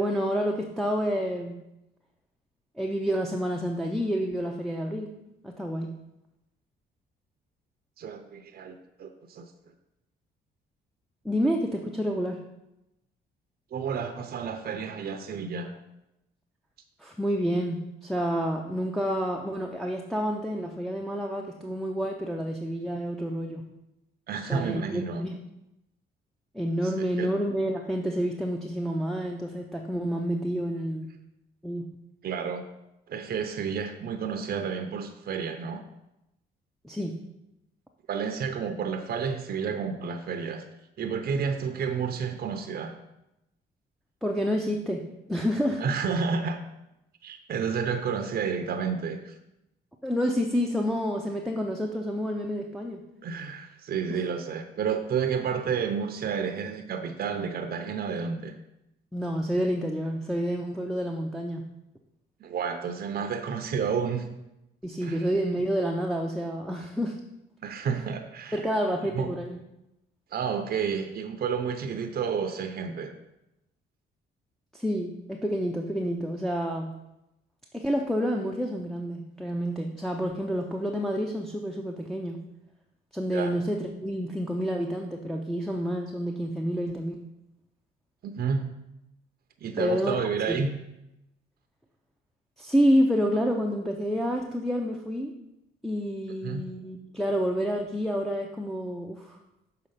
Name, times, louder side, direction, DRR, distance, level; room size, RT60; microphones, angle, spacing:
voice 1, 0.0-1.6 2.8-5.1 5.4-5.9 11.2-12.4 17.0-23.6 24.5-25.4 26.5-31.1 31.6-31.9 36.8-37.2 44.2-45.8 50.0-53.0 54.1-54.2 59.1-61.6 64.8-67.2 68.5-69.6 74.7-76.9 77.7-82.4 83.1-87.2 89.8-90.2 90.5-90.6 92.6-95.3 95.8-99.4, equal, ahead, 1 dB, 0.6 m, -29 dB
voice 2, 8.0-9.5 13.7-15.7 24.3-25.2 26.8-26.9 27.2-27.3 32.2-32.6 33.1-35.8 38.1-40.6 41.0-42.9 45.8-46.6 47.2-49.3 53.2-58.5 62.4-64.3 65.0-65.3 67.6-68.6 69.1-69.3 70.3-73.1 83.3-83.5 88.2-88.7 89.6-90.7 96.4-96.6, right 6 dB, 50° right, 5 dB, 0.7 m, -30 dB
6.6 x 4.1 x 5.6 m, 0.90 s
cardioid pair, 90°, 20 cm